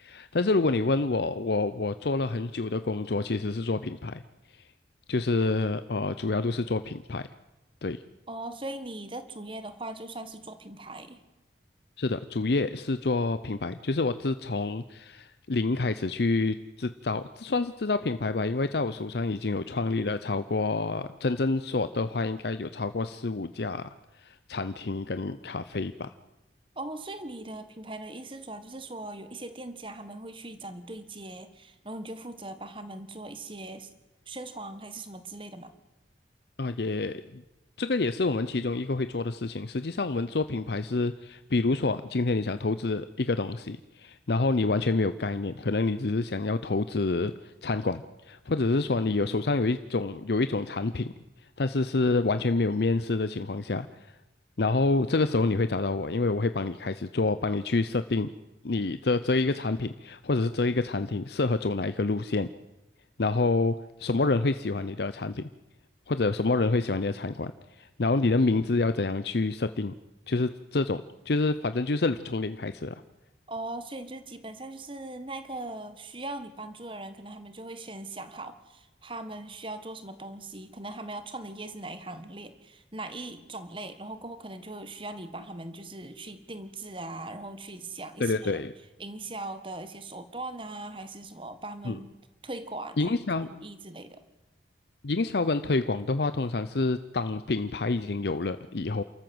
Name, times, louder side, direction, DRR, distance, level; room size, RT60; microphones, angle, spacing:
voice 1, 0.0-4.2 5.1-7.3 7.8-8.0 12.0-23.9 24.2-26.1 36.6-37.4 37.8-47.3 47.6-51.1 51.6-53.9 54.6-58.3 58.6-62.5 63.2-65.5 66.1-67.5 67.8-69.9 70.3-73.0 88.2-88.7 91.9-92.0 93.0-93.5 95.0-99.0, left 3 dB, 65° left, 12 dB, 0.7 m, -27 dB
voice 2, 8.3-11.2 26.7-33.9 34.3-35.7 73.5-88.6 89.0-92.1 92.4-93.3 93.6-94.2, right 2 dB, 30° right, 11 dB, 1.6 m, -40 dB
29.0 x 14.0 x 7.9 m, 1.0 s
head